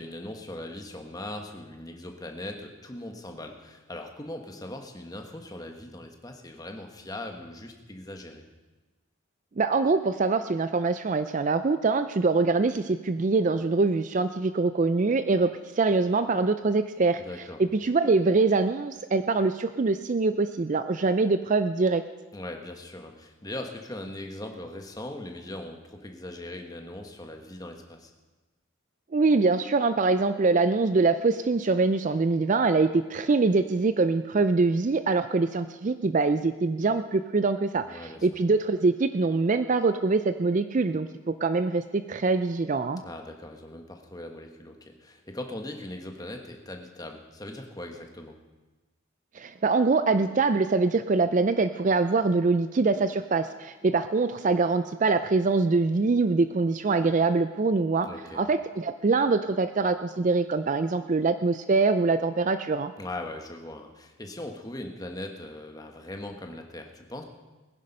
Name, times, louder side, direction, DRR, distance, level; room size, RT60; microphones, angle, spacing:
voice 1, 0.0-8.4 17.2-17.6 22.3-28.1 37.8-38.3 43.0-48.4 58.1-58.4 63.0-67.2, left 1 dB, 15° left, 4 dB, 1.3 m, -40 dB
voice 2, 9.6-17.2 17.6-22.0 29.1-43.0 49.3-58.1 58.3-62.9, right 3 dB, 35° right, 11 dB, 0.4 m, -24 dB
19.5 x 10.5 x 5.4 m, 1.2 s
head